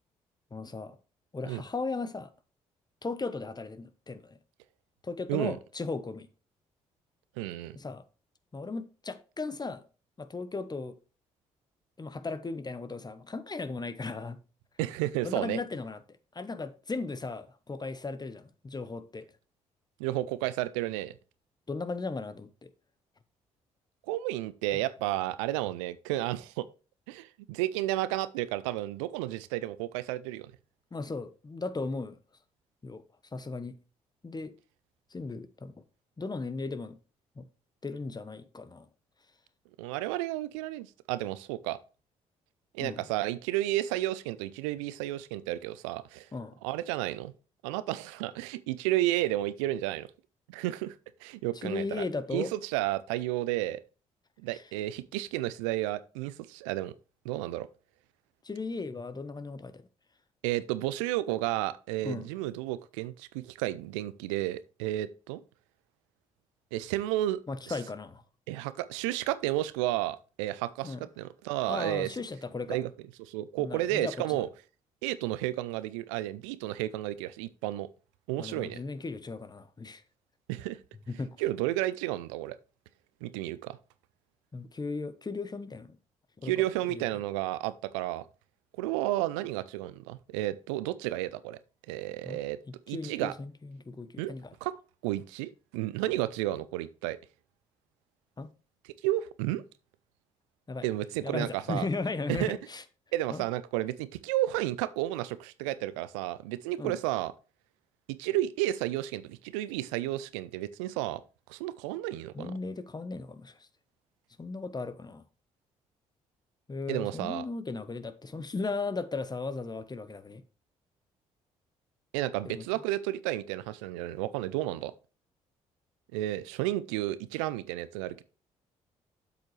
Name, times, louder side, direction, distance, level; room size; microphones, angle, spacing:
voice 1, 0.5-1.0 1.3-2.3 3.0-4.4 5.0-6.3 7.7-8.0 8.5-9.8 10.2-11.0 12.0-14.4 15.2-16.0 16.3-19.3 21.7-22.7 24.7-24.8 30.9-32.2 32.8-33.0 33.3-33.8 34.2-34.5 35.1-35.7 36.2-37.0 37.4-37.5 37.8-38.9 42.8-43.0 46.3-46.6 51.6-52.5 54.5-54.6 58.4-59.8 62.0-62.2 67.5-68.2 70.8-71.0 71.7-72.8 73.6-74.4 78.4-80.0 81.1-81.4 84.5-86.0 86.4-86.5 86.9-87.0 92.2-92.4 92.9-94.5 98.4-98.5 100.7-100.9 101.2-102.8 103.3-103.4 106.8-107.0 112.3-113.6 114.4-115.2 116.7-120.4 122.4-122.6, left 3 dB, 25° left, 1.0 m, -36 dB
voice 2, 7.4-7.8 14.8-15.6 20.0-21.1 24.1-26.7 27.1-30.5 39.8-41.8 42.7-46.3 46.6-47.3 47.6-50.1 50.5-50.9 51.2-52.0 52.3-53.8 54.4-56.9 57.2-57.7 60.4-65.4 66.7-67.4 67.7-67.8 68.5-72.1 72.7-72.9 73.2-74.5 75.0-77.9 78.3-78.8 80.5-80.8 81.4-82.5 83.2-83.8 86.4-88.2 88.8-91.6 91.9-92.6 92.9-93.3 94.2-94.3 94.6-94.8 95.0-97.2 99.0-99.6 100.8-101.9 102.3-102.6 103.1-107.3 108.1-111.2 111.5-112.5 116.9-117.5 122.1-124.9 126.1-128.2, right 15 dB, 85° right, 0.4 m, -32 dB
7.7 x 7.2 x 3.2 m
hypercardioid pair, 50°, 16 cm